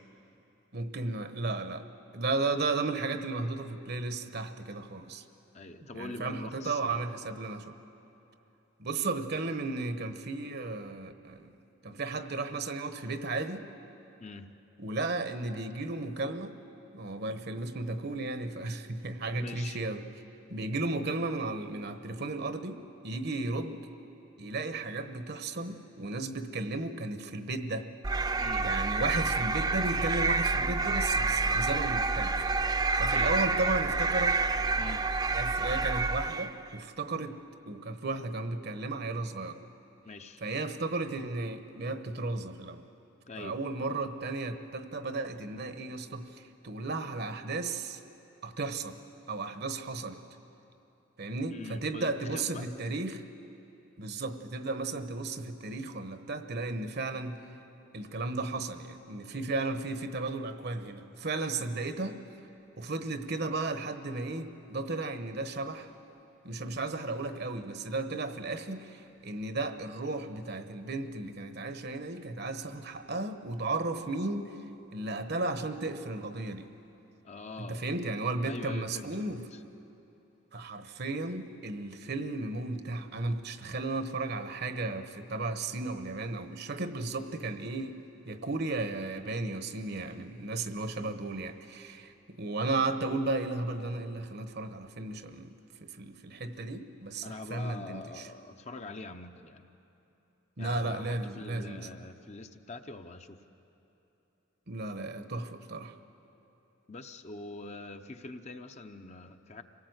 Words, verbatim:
ممكن، لا لا، ده ده ده ده من الحاجات اللي محطوطة في البلاي ليست تحت كده خالص. اي طب قول يعني لي بقى فاهم، حاططها ملخص وعامل السيناريو. حساب ان انا اشوفها. بص، هو بيتكلم ان كان في آه، آه، كان في حد راح مثلا يقعد في بيت عادي، امم. ولقى ان بيجيله مكالمة. هو بقى الفيلم اسمه داكول يعني، فحاجة ماشي. كليشيه أوي. بيجيله مكالمة من على من على التليفون الأرضي، يجي يرد، يلاقي حاجات بتحصل وناس بتكلمه كانت في البيت ده. امم. يعني واحد في البيت ده بيكلم واحد في البيت ده، بس بس في زمن مختلف. ففي الأول طبعا افتكرت، امم. هي كانت واحدة وافتكرت، وكان في واحدة كمان بتكلمها عيلة صغيرة. ماشي. فهي افتكرت إن هي بتترازى في الأول. ايوه. فأول مرة، التانية، التالتة، بدأت إنها إيه يا اسطى، تقول لها على أحداث هتحصل أو أحداث حصلت. فاهمني؟ امم. فتبدأ تبص في وتتشبع. التاريخ. بالظبط، تبدأ مثلا تبص في التاريخ ولا بتاع، تلاقي إن فعلا الكلام ده حصل، يعني إن في فعلا في في تبادل أكوان هنا، وفعلا صدقتها. وفضلت كده بقى لحد ما إيه، ده طلع إن ده شبح. مش مش عايز أحرقهولك قوي، بس ده طلع في الآخر إن ده الروح بتاعت البنت اللي كانت عايشة هنا دي، كانت عايزة تاخد حقها وتعرف مين اللي قتلها عشان تقفل القضية دي. أنت اه. فهمت؟ يعني هو البنت ايوه كان ايوه فهمت مسؤول. فهمت. فحرفيا الفيلم ممتع. انا ما كنتش اتخيل ان انا اتفرج على حاجه في تبع الصين او اليابان، او مش فاكر بالظبط كان ايه، يا كوريا يا ياباني يا صيني، يعني من الناس اللي هو شبه دول يعني. وانا قعدت اقول بقى ايه الهبل ده، انا ايه اللي خلاني اتفرج على فيلم ش- في, في, في الحته دي، بس انا حرفيا ما ندمتش. هبقى اتفرج عليه عامه يعني. يعني لا لا، هحطه في لازم لازم تشوفه. ال في الليست بتاعتي وابقى اشوفه. لا لا، تحفه بصراحه. بس وفي فيلم تاني مثلا، في حاجه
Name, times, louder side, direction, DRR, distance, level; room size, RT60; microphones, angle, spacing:
voice 1, 0.7-1.8 2.1-5.2 5.9-7.8 8.8-11.5 11.8-13.6 14.8-16.6 16.9-20.0 20.5-23.8 24.4-27.9 28.6-32.4 33.0-34.4 35.3-37.4 37.7-39.6 40.4-42.8 43.4-48.0 48.4-49.0 49.3-50.2 51.2-53.2 54.0-57.4 57.9-62.2 62.8-65.9 66.4-74.5 74.9-76.7 77.6-79.4 80.5-88.0 88.2-95.5 95.8-98.3 100.6-101.9 104.7-105.9, right 3 dB, 50° right, 9 dB, 1.1 m, -34 dB
voice 2, 5.5-7.1 14.2-14.5 19.4-19.8 28.4-28.7 33.1-33.5 34.8-35.1 40.0-40.4 43.3-43.6 51.5-52.7 77.2-77.9 78.4-79.6 97.2-99.7 100.6-103.4 106.9-109.6, left 3 dB, 35° left, 7 dB, 0.8 m, -44 dB
sound 1, 28.0-36.6, right 3 dB, 20° right, 0.4 m, -28 dB
26.0 x 18.0 x 8.0 m, 3.0 s
head